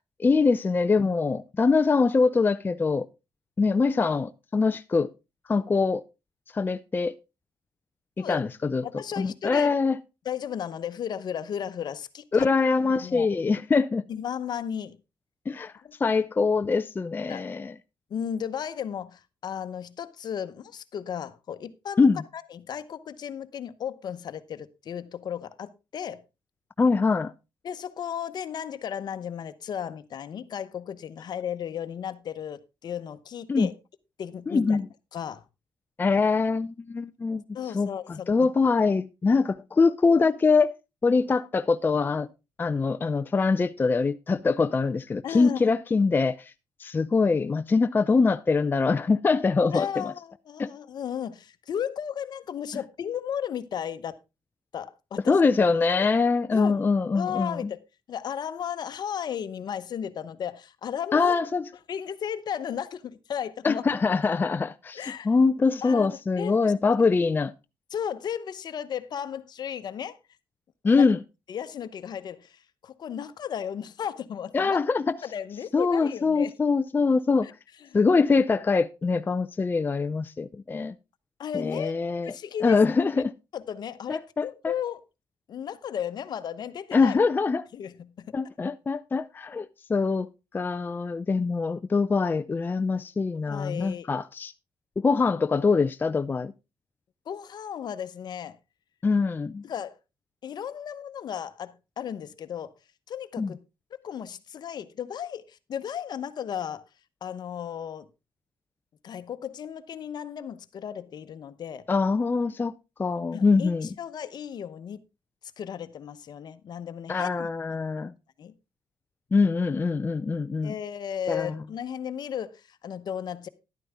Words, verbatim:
いいですね。でも、旦那さんお仕事だけど、ね、舞さん楽しく観光されていそうです。たんですか？ずっと。私はうん。一人でええ、大丈夫なので、ふらふらふらふら好き勝手羨ましもい。う気ままに。最高ですだね。うん、ドバイでもあの一つモスクがこう一般の方うん。に外国人向けにオープンされてるっていうところがあって、はいはい。で、そこで何時から何時までツアーみたいに外国人が入れるようになってるっていうのを聞いうん。て行ってみたりとうんうん。か、ええ、そうそっか、そうそう、ドバイ、なんか空港だけ降り立ったことは、あのあの、トランジットで降り立ったことあるんですけど、キンキラキンで、すごい街中どうなってるんだろうなってあ思ってました。あ、うんうん。空港がなんかもうショッピングモールみたいだった。私、そうですよね。ううん、んうんうんうん。うわーみたいな。なんかアラモアナ、ハワイに前住んでたので、アラモアナシああ、そうです。ョッピングセンターの中みたいと思って。ほんとそう、あの、す全部ごいバブリーな。そう、全部白でパームツリーがね、なんかうん。ヤシの木が生えてる。ここ中だよなと思って、まだ中だよね、出てなそういよね。そうそうそうそう。すごい背高いね、パームツリーがありますよね。へあれね、不思え。議ですよね。うん。ちょっとね、あれ、空港中だよね、まだね、出てないっていう。そうか、でもドバイ羨ましいはな。なんい。か、ご飯とかどうでした？ドバイ。ご飯はですね、うん。なんかいろんなものがああるんですけど、とにかくどうん。こも質がいい。ドバイドバイの中が、あの、外国人向けに何でも作られているので、ああ、そっか。うん、うんうん。印象がいいように作られてますよね。何でもね、変なああ、何うんうんうんうんうんうん。じゃで、あこの辺で見るあのドーナツ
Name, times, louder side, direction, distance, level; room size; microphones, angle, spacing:
voice 1, 0.2-3.1 3.6-5.1 5.5-6.0 6.5-7.1 8.2-8.8 9.2-10.0 12.3-14.0 15.5-15.7 16.0-17.8 22.0-22.2 26.8-27.3 33.5-33.7 34.5-34.9 36.0-37.4 37.7-40.7 41.0-42.3 42.6-46.5 46.8-50.1 50.6-50.7 55.3-57.7 61.1-61.6 63.6-67.5 70.8-71.2 74.5-75.2 75.7-77.5 77.9-80.9 81.5-82.3 82.6-83.3 84.1-84.7 86.9-87.6 88.3-90.3 90.5-94.5 95.0-96.5 99.0-99.6 103.4-103.5 111.9-112.7 113.0-113.9 117.1-118.1 119.3-120.7 121.3-121.6, left 4 dB, 25° left, 0.4 m, -23 dB
voice 2, 8.8-9.7 10.2-12.5 12.9-13.3 14.1-15.0 15.8-15.9 17.3-17.4 18.1-22.1 22.3-26.2 27.6-33.7 34.2-34.8 35.1-35.4 37.5-38.5 45.2-45.6 49.7-54.2 54.7-55.4 55.9-56.1 56.5-56.8 57.1-57.8 58.1-61.4 61.9-63.8 64.9-65.3 65.8-66.1 66.4-66.7 67.9-70.2 70.8-71.0 71.5-74.8 75.2-76.5 77.4-77.5 77.8-78.0 81.4-82.8 83.5-85.0 85.5-87.2 87.7-88.3 93.5-94.1 97.3-98.6 99.6-100.0 100.4-102.7 103.1-103.6 104.0-106.8 107.2-108.1 109.0-111.9 113.3-115.0 115.6-117.5 118.4-118.5 120.6-123.5, left 8 dB, 55° left, 0.9 m, -35 dB
11.5 x 9.3 x 3.5 m
cardioid pair, 100°, 8 cm